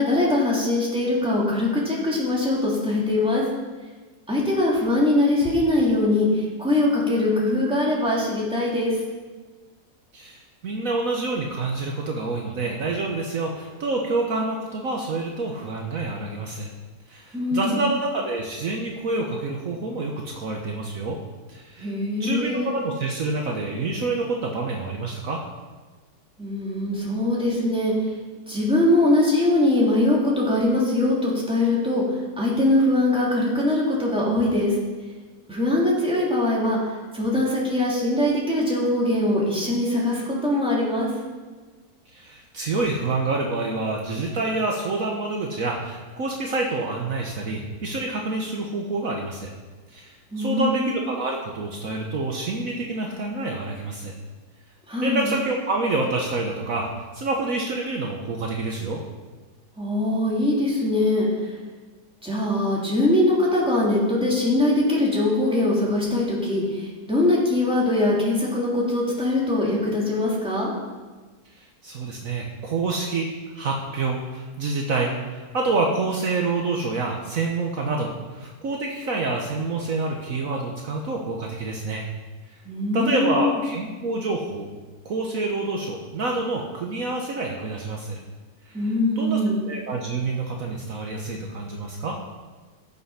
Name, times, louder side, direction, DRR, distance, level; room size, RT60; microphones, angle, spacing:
voice 1, 0.0-3.4 4.3-9.0 17.3-17.8 21.8-22.7 26.4-28.1 28.5-34.8 35.5-36.8 37.1-41.1 50.3-50.9 54.9-55.3 59.8-61.3 62.2-70.7 82.6-83.6 88.7-89.6, left 1 dB, 5° right, -6 dB, 3.2 m, -22 dB
voice 2, 10.1-16.7 17.1-21.2 21.5-21.9 22.2-25.4 42.1-49.5 49.9-54.1 55.0-56.9 57.1-59.0 71.8-73.3 73.5-82.1 82.9-84.7 85.0-88.2 88.7-89.4 89.7-92.1, right 3 dB, 60° right, 0 dB, 1.5 m, -27 dB
15.0 x 7.0 x 5.7 m, 1.3 s
omnidirectional pair, 1.7 m